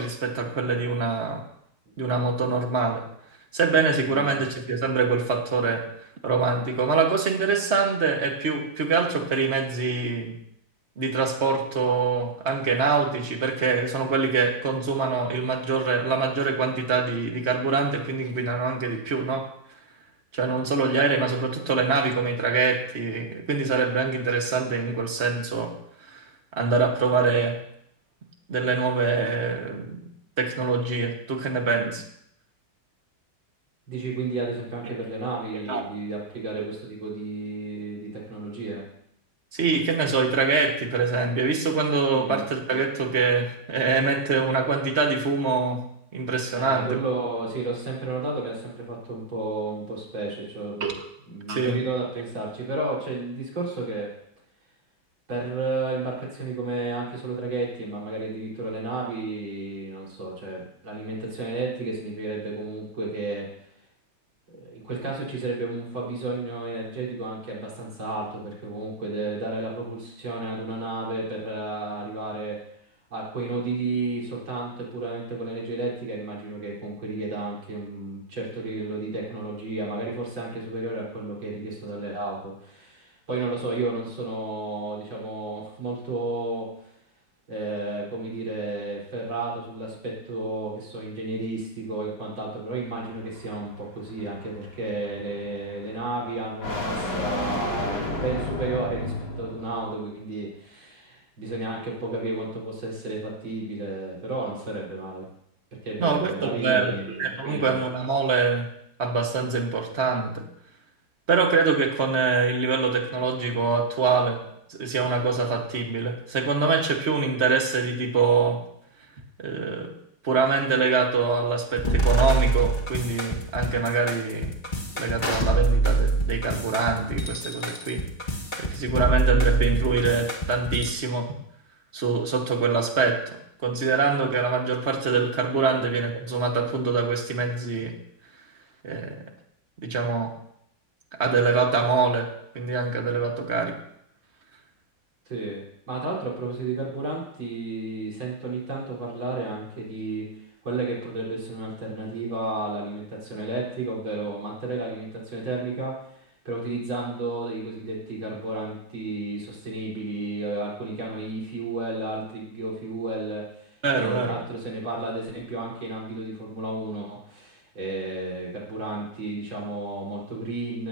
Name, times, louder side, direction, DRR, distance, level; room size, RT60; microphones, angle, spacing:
voice 1, 0.0-1.4 2.0-3.1 3.5-5.9 6.2-10.4 11.0-19.5 20.3-25.8 26.1-26.2 26.6-27.6 28.5-30.0 30.4-32.0 35.7-35.9 36.6-36.7 39.5-45.8 46.1-47.0 50.8-51.0 51.5-51.8 106.0-108.7 109.0-110.5 111.3-114.4 114.7-118.6 119.4-119.9 120.2-124.5 125.0-128.0 128.6-131.4 131.9-133.2 133.6-138.0 138.8-139.2 139.8-140.3 141.2-143.8 163.8-164.3, right 4 dB, 35° right, 3 dB, 1.8 m, -24 dB
voice 2, 4.0-4.5 21.6-21.7 33.9-38.8 42.1-42.5 46.6-51.0 51.3-54.1 55.3-63.5 64.5-72.6 73.1-86.7 87.5-105.3 105.8-107.8 135.7-135.8 145.3-150.3 150.6-156.0 156.5-170.9, right 2 dB, 80° right, -4 dB, 5.4 m, -32 dB
sound 1, 92.7-99.8, left 1 dB, 55° left, 3.6 m, -33 dB
sound 2, 121.8-130.9, right 2 dB, 25° left, 1.7 m, -24 dB
18.5 x 15.5 x 2.9 m, 0.72 s
omnidirectional pair, 2.2 m